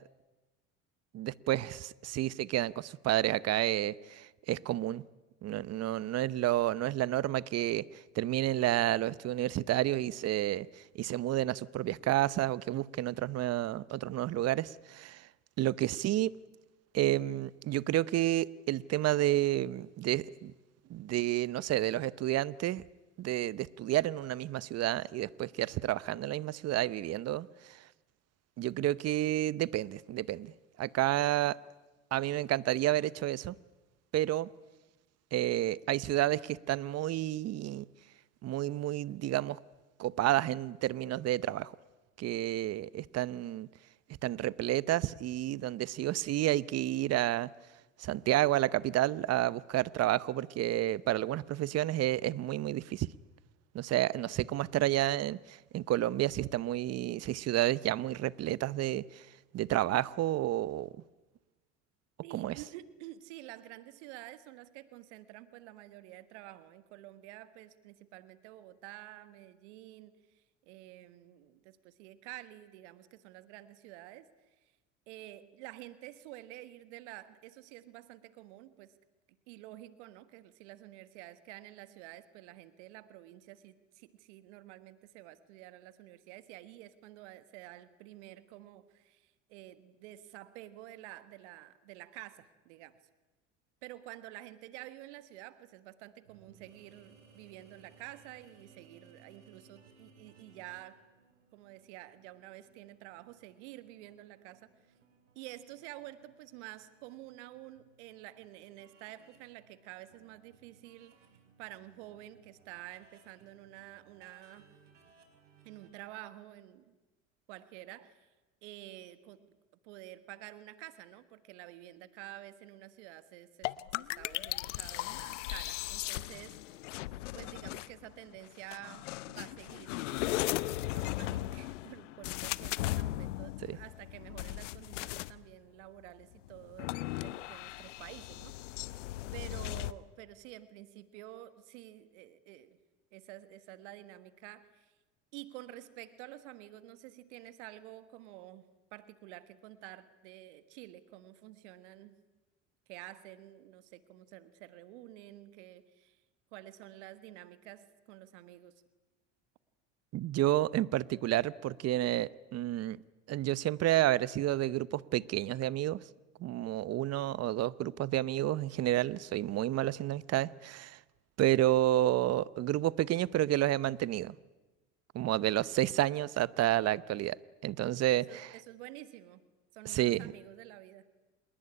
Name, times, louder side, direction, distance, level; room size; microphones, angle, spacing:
voice 1, 1.1-5.0 5.4-15.3 15.6-16.3 16.9-20.5 20.9-22.8 23.2-27.8 28.6-30.5 30.8-31.6 32.1-33.5 34.1-34.5 35.3-37.9 38.4-39.6 40.0-41.8 42.2-43.7 44.2-47.5 48.0-53.1 53.7-59.3 59.5-60.9 62.3-62.6 133.7-133.8 160.1-163.0 163.3-166.0 166.4-171.0 171.4-174.4 175.1-177.4 177.6-178.6 179.8-180.3, right 14 dB, 45° right, 0.9 m, -30 dB
voice 2, 62.2-74.3 75.1-79.0 79.5-93.0 93.8-101.0 101.5-104.7 105.3-111.1 111.6-114.7 115.6-116.9 117.5-118.3 118.6-119.5 119.8-123.7 124.0-126.9 127.3-139.0 139.3-142.8 143.1-144.9 145.3-152.2 152.9-156.2 156.5-158.7 178.1-179.4 179.7-181.1, right 15 dB, 70° right, 1.5 m, -50 dB
sound 1, 96.2-115.9, right 5 dB, 85° right, 4.6 m, -63 dB
sound 2, 123.6-128.1 128.7-135.4 136.4-139.9, left 16 dB, 80° left, 0.8 m, -37 dB
27.0 x 20.0 x 9.9 m
hypercardioid pair, 75°, 36 cm